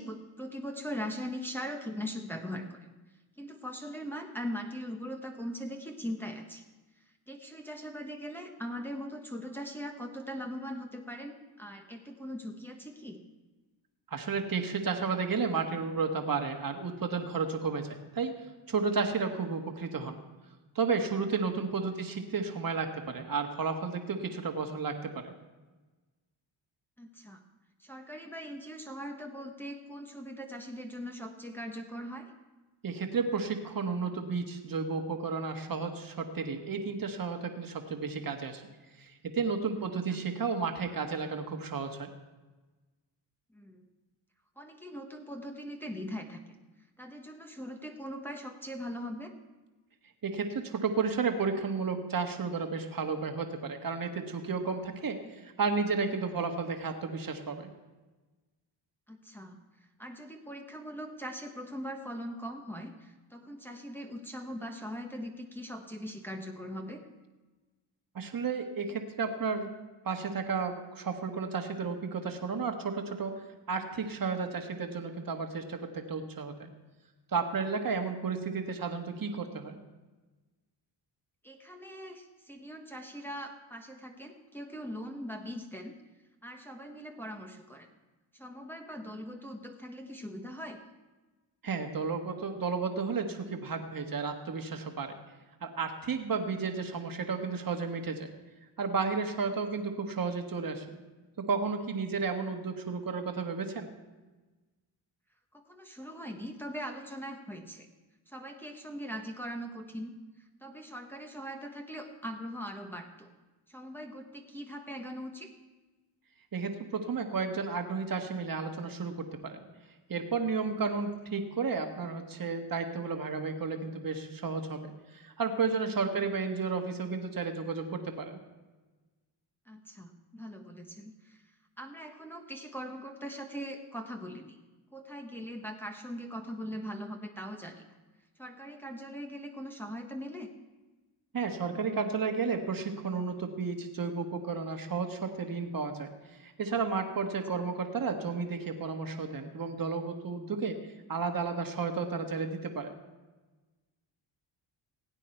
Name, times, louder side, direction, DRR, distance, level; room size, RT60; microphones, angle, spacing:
voice 1, 0.0-2.9 3.4-6.6 7.3-13.2 21.9-22.1 27.0-27.4 27.8-32.3 40.1-40.2 43.5-43.8 44.6-46.4 47.0-49.3 55.2-55.3 59.1-59.6 60.0-67.1 78.0-78.1 81.4-85.9 86.4-87.9 88.3-90.8 96.5-96.7 105.5-107.9 108.3-113.3 113.7-115.5 126.2-126.3 129.7-131.4 131.8-134.6 134.9-137.9 138.4-140.5 147.5-147.6 150.7-150.8, equal, 5° left, 2 dB, 1.3 m, -41 dB
voice 2, 14.1-18.4 18.7-20.2 20.7-25.3 32.8-38.6 39.0-42.1 50.2-57.7 68.1-69.7 70.0-73.3 73.7-76.7 77.3-79.8 91.6-95.1 95.6-98.3 98.8-100.8 101.4-103.9 116.5-119.6 120.1-128.4 141.3-146.1 146.4-150.7 151.1-152.9, right 5 dB, 45° right, 5 dB, 1.7 m, -32 dB
16.5 x 9.0 x 4.5 m, 1.2 s
cardioid pair, 70°, 48 cm